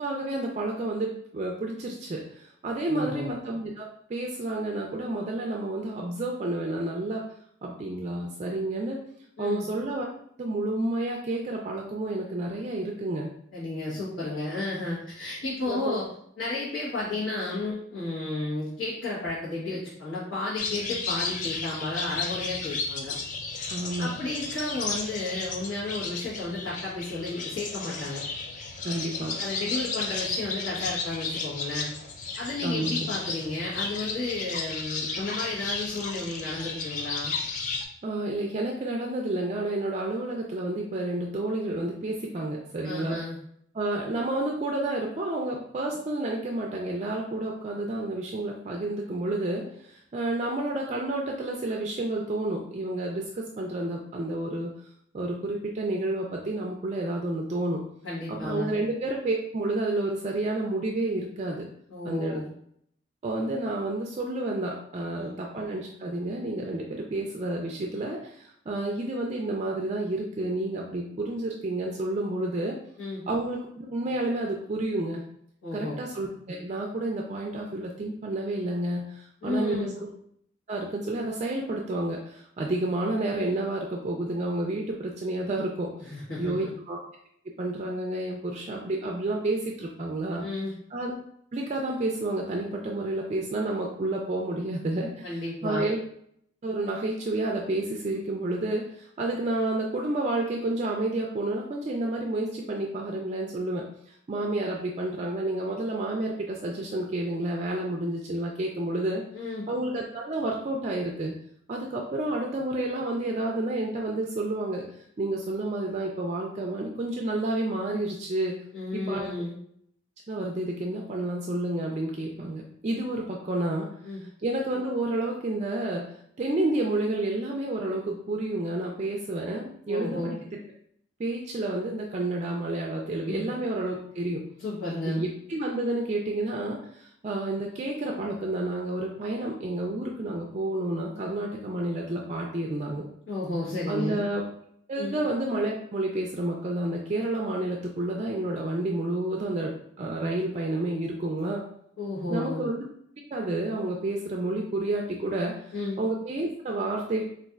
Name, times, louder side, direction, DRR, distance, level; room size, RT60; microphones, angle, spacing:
voice 1, 0.0-7.2 7.6-9.0 9.4-10.1 10.4-13.3 15.7-16.0 23.7-24.2 28.8-29.4 32.6-33.1 38.0-43.2 43.7-54.7 55.1-57.8 58.3-61.7 62.0-62.4 63.2-72.8 73.3-75.2 75.7-80.1 80.7-86.1 86.4-87.0 87.6-90.4 90.9-91.1 91.5-96.0 96.6-109.2 109.7-111.3 111.7-114.8 115.2-118.6 118.9-119.3 120.3-124.2 124.4-126.1 126.4-130.4 131.2-134.4 135.1-143.1 143.9-144.4 144.9-151.6 152.3-152.9 153.2-157.2, right 2 dB, 35° right, 0 dB, 0.3 m, -30 dB
voice 2, 2.8-3.3 9.4-9.6 13.5-16.1 16.4-23.1 24.0-28.2 29.4-31.9 32.4-37.3 42.8-43.4 58.0-58.7 61.9-62.5 65.2-65.3 73.0-73.2 75.6-76.0 79.4-79.9 86.0-86.5 90.4-90.7 95.2-95.8 109.3-109.6 118.7-119.6 124.0-124.2 129.9-130.4 133.3-133.5 134.6-135.2 143.3-144.2 145.0-145.2 152.0-152.6 155.7-156.0, left 2 dB, 80° left, -10 dB, 1.1 m, -32 dB
sound 1, 20.6-37.9, left 4 dB, 40° left, 0.4 m, -33 dB
4.1 x 2.4 x 2.3 m, 0.68 s
head